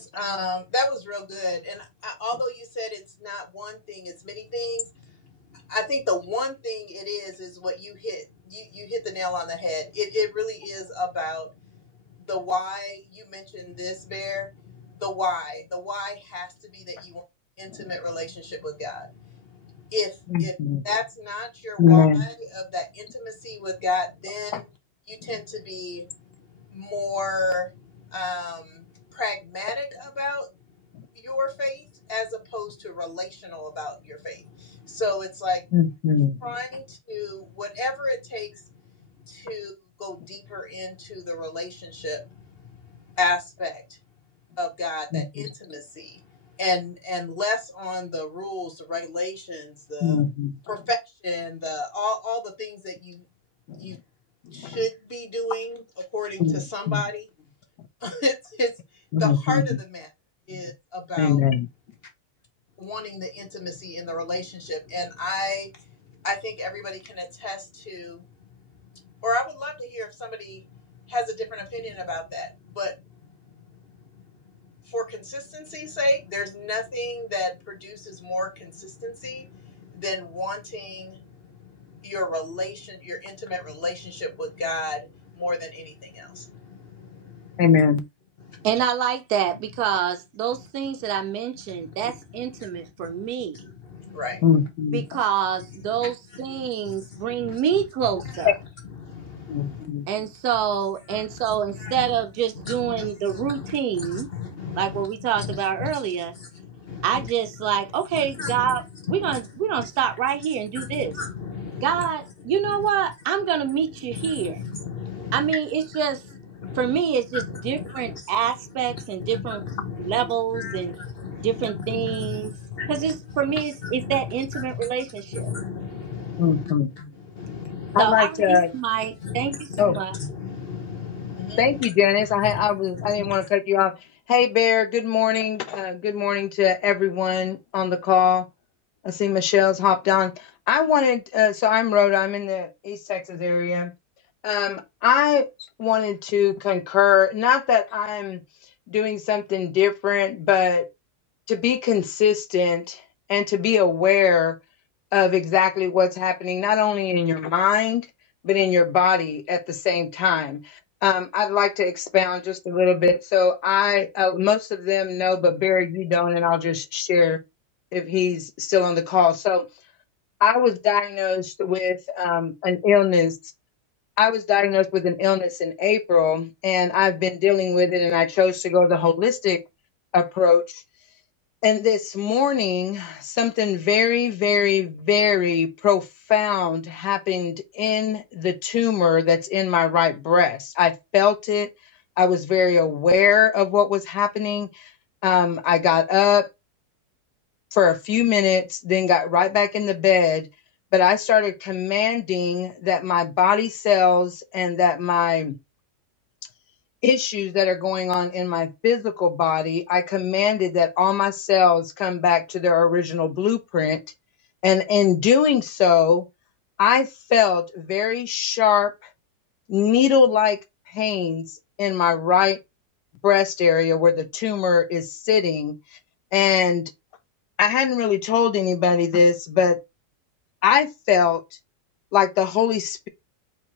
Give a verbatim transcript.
Um, that was real good. And I, although you said it's not one thing, it's many things. I think the one thing it is is what you hit. You you hit the nail on the head. It it really is about the why. You mentioned this, Bear. The why. The why has to be that you want an intimate relationship with God. If if that's not your why of that intimacy with God, then you tend to be more um, pragmatic about your faith as opposed to relational about your faith. So it's like Mhm. trying to, whatever it takes to go deeper into the relationship aspect of God, that Mhm. intimacy, and and less on the rules, the regulations, the Mhm. perfection, the all, all the things that you you should be doing according to Mhm. somebody. it's, it's the heart of Mhm. the matter is about Amen. wanting the intimacy in the relationship. And I I think everybody can attest to, or I would love to hear if somebody has a different opinion about that. But for consistency's sake, there's nothing that produces more consistency than wanting your relation, your intimate relationship with God more than anything else. Amen. And I like that because those things that I mentioned, that's intimate for me Right. Mhm. because those things bring me closer. Mhm. And so and so instead of just doing the routine, like what we talked about earlier, I just like, okay, God, we're gonna we're gonna stop right here and do this. God, you know what? I'm gonna meet you here. I mean, it's just for me, it's just different aspects and different levels and different things. Because it's for me, it's, it's that intimate relationship. Mhm. I So I like release to. the mic. Thank you so Oh, much. Mhm. thank you, Janice. I I was I didn't want to cut you off. Hey, Bear. Good morning. Uh, good morning to everyone on the call. I see Michelle's hopped on. I wanted. Uh, so I'm Rhoda. I'm in the East Texas area. Um, I wanted to concur. Not that I'm doing something different, but to be consistent and to be aware of exactly what's happening, not only in your mind, but in your body at the same time. Um, I'd like to expound just a little bit. So I, uh, most of them know, but Barry, you don't, and I'll just share if he's still on the call. So I was diagnosed with um, an illness. I was diagnosed with an illness in April, and I've been dealing with it, and I chose to go the holistic approach. And this morning, something very, very, very profound happened in the tumor that's in my right breast. I felt it. I was very aware of what was happening. Um, I got up for a few minutes, then got right back in the bed. But I started commanding that my body cells and that my issues that are going on in my physical body, I commanded that all my cells come back to their original blueprint. And in doing so, I felt very sharp, needle-like pains in my right breast area where the tumor is sitting. And I hadn't really told anybody this, but I felt like the Holy Spirit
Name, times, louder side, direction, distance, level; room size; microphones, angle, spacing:
voice 1, 0.0-4.9 5.5-11.5 12.3-16.5 16.7-17.2 17.6-19.3 19.6-20.5 20.8-24.7 25.1-26.1 26.7-27.7 28.1-28.8 29.1-30.5 31.2-31.8 32.1-35.6 36.4-38.5 39.3-39.7 40.0-42.2 42.9-43.8 44.6-46.2 46.6-50.2 50.7-51.0 51.2-53.2 53.8-54.0 54.5-57.3 58.0-58.7 59.2-60.1 60.5-61.4 62.8-65.7 66.2-68.2 69.2-70.6 71.1-72.9 74.9-87.6 88.4-88.7 91.7-93.3 93.5-94.4 96.0-96.1 96.5-97.6 98.2-98.5 99.0-100.0 101.1-102.1 102.6-105.1 105.3-107.3 108.2-108.8 109.1-109.9 110.7-112.1 112.6-112.9 114.1-115.6 115.9-116.0 116.6-117.0 117.3-118.3 118.9-123.2 123.5-123.6 123.8-124.2 124.5-124.9 125.3-128.2 129.2-131.9 132.4-132.7 132.9-133.5, left 3 dB, 45° left, 0.9 m, -31 dB
voice 2, 20.3-20.8 21.8-22.2 24.5-24.6 35.7-36.4 45.1-45.5 50.0-50.5 54.6-54.8 56.4-57.0 59.1-59.6 61.2-61.7 87.6-88.0 94.4-95.0 98.4-98.5 99.5-100.1 126.4-126.9 127.9-128.7 129.8-130.0 131.6-134.0 134.3-138.5 139.0-143.9 144.4-145.5 145.8-148.4 148.9-150.9 151.5-153.0 153.3-154.5 155.1-158.1 158.4-160.6 161.0-167.4 167.9-169.7 170.4-173.3 174.2-179.6 180.1-180.6 181.6-191.7 192.2-194.7 195.2-196.5 197.7-200.5 200.9-205.5 207.0-214.0 214.6-216.2 216.8-218.9 219.7-220.6 220.9-221.5 221.8-222.6 223.2-225.7 226.3-226.8 227.6-229.8 230.6-231.4 232.1-233.1, left 8 dB, 75° left, 1.2 m, -20 dB
voice 3, 88.6-93.6 94.9-98.5 100.1-104.3 104.8-106.3 107.0-108.8 109.1-111.1 111.8-114.6 115.3-116.2 116.8-119.6 120.0-121.0 121.4-122.5 122.9-125.5 128.0-130.1, right 9 dB, 70° right, 1.1 m, -26 dB
4.4 x 3.6 x 2.9 m
omnidirectional pair, 1.9 m